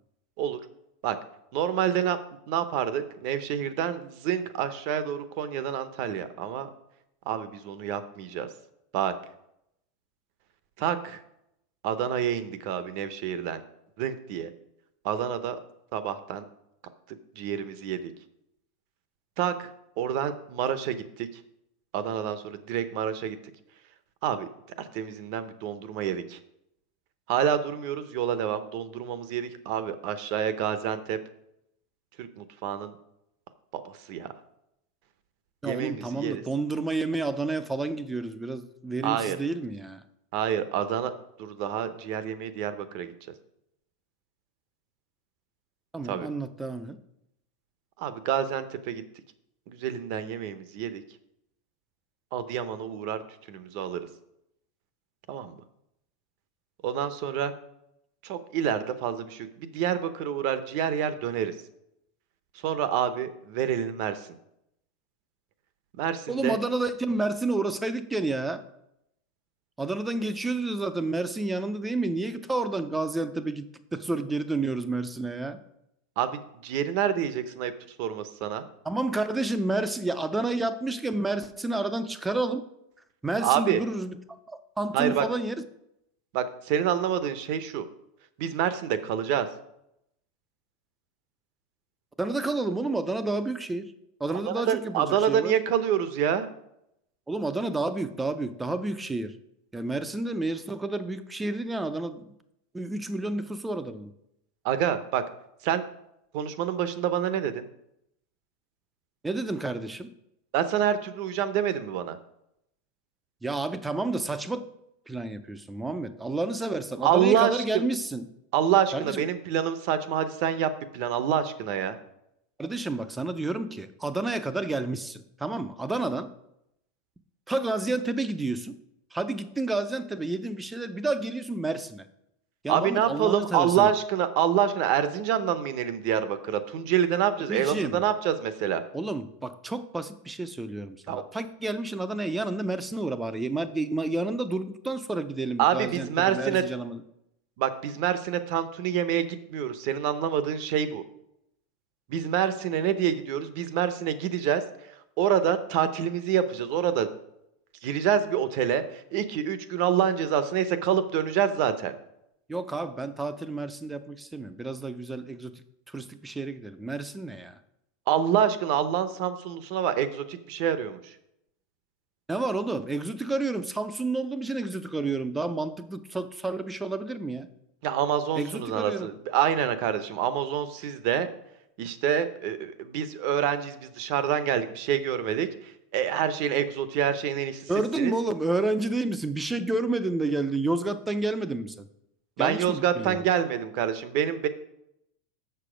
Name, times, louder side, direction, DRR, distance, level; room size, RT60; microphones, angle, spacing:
voice 1, 1.5-2.2 2.5-6.7 7.3-8.5 8.9-9.1 10.8-11.2 11.8-13.6 14.0-14.5 15.0-15.6 15.9-16.5 17.4-18.1 19.4-19.7 20.0-21.3 21.9-23.4 24.2-24.5 24.8-26.4 27.3-31.2 32.2-33.0 33.8-34.3 35.6-36.4 39.0-39.4 40.3-41.1 41.4-43.1 46.0-46.3 48.0-49.0 49.7-51.0 52.3-53.2 53.5-54.1 55.3-55.6 56.8-57.5 58.2-61.5 62.6-64.3 66.0-66.6 76.2-77.7 78.0-78.7 83.4-83.8 84.9-85.2 86.3-87.8 88.4-89.5 94.5-96.5 104.6-105.2 105.6-105.8 106.3-107.7 110.5-112.2 117.0-117.8 118.5-122.0 132.7-138.8 141.1-141.2 145.6-146.6 147.6-151.0 152.1-154.6 155.2-157.1 157.8-161.9 168.1-171.1 177.8-181.3 181.8-187.7 188.0-188.1 192.4-194.5, right 9 dB, 45° right, 12 dB, 0.6 m, -27 dB
voice 2, 35.6-40.0 45.9-47.0 66.3-68.6 69.8-75.6 78.8-82.7 83.2-84.1 84.5-85.6 92.2-93.9 94.2-95.5 97.3-99.4 99.7-102.3 102.7-104.1 109.2-110.1 113.4-114.6 115.1-118.3 118.9-119.2 122.6-126.3 127.5-128.8 129.1-132.1 132.6-133.9 137.5-138.0 138.9-147.0 162.5-167.6 172.3-177.5 178.3-179.1 187.7-191.9 192.4-193.2, right 2 dB, 5° right, 10 dB, 0.4 m, -30 dB
6.7 x 6.7 x 5.0 m, 0.79 s
supercardioid pair, 175°, 0 cm